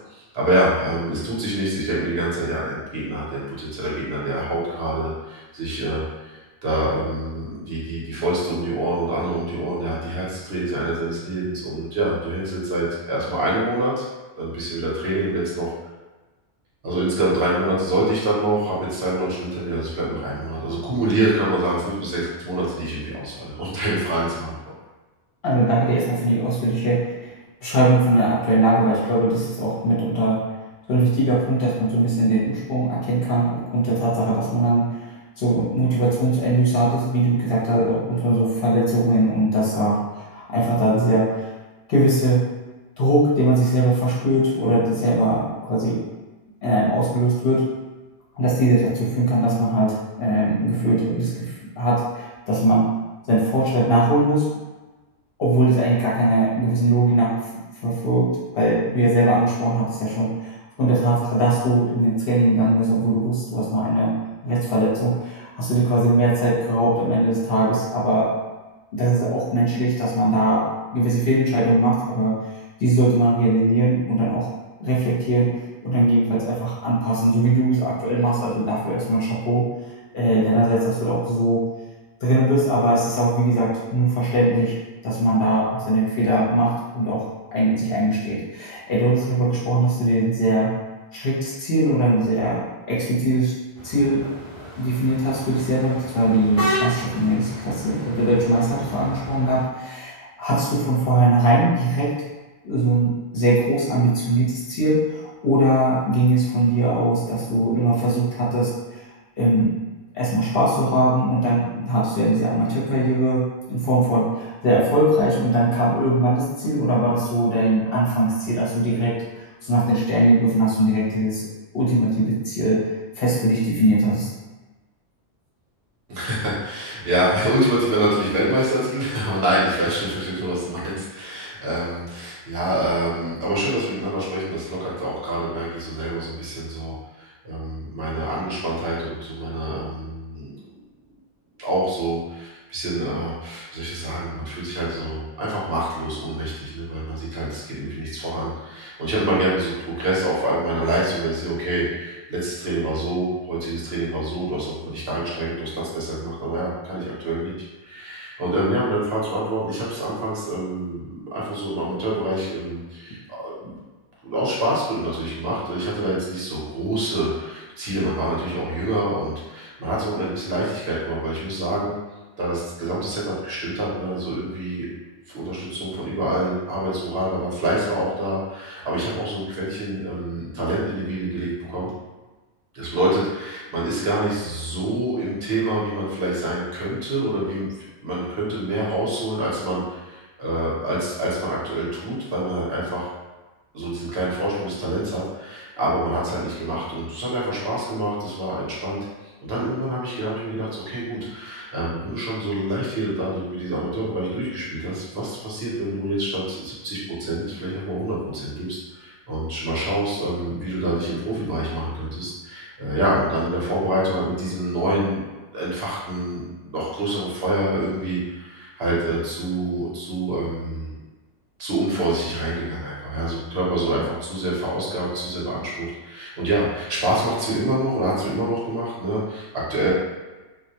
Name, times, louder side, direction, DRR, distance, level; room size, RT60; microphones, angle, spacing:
voice 1, 0.1-14.0 14.4-15.7 16.8-24.5 126.1-140.6 141.6-157.5 157.8-163.7 164.2-172.0 172.4-174.9 175.3-181.9 182.7-187.7 188.0-193.1 193.7-199.1 199.4-215.2 215.5-221.0 221.6-229.9, right 1 dB, 65° right, -6 dB, 0.9 m, -26 dB
voice 2, 25.4-27.0 27.6-30.4 30.9-34.9 35.4-41.3 41.9-42.4 43.0-46.0 46.6-47.6 48.4-52.9 53.3-54.5 55.4-57.3 57.8-60.5 60.8-64.1 64.4-68.3 68.9-70.6 70.9-72.4 72.8-74.5 74.8-75.5 75.8-79.6 80.1-81.6 82.2-84.8 85.0-87.3 87.5-90.7 91.1-92.6 92.9-93.5 93.8-94.2 94.8-102.1 102.6-108.7 109.4-109.7 110.1-113.4 113.7-119.1 119.7-121.4 121.7-122.8 123.2-124.3, right 2 dB, 60° left, -7 dB, 0.8 m, -20 dB
sound 1, 93.7-99.6, left 1 dB, 25° left, 0.5 m, -32 dB
2.2 x 2.1 x 2.8 m, 1.2 s
omnidirectional pair, 1.2 m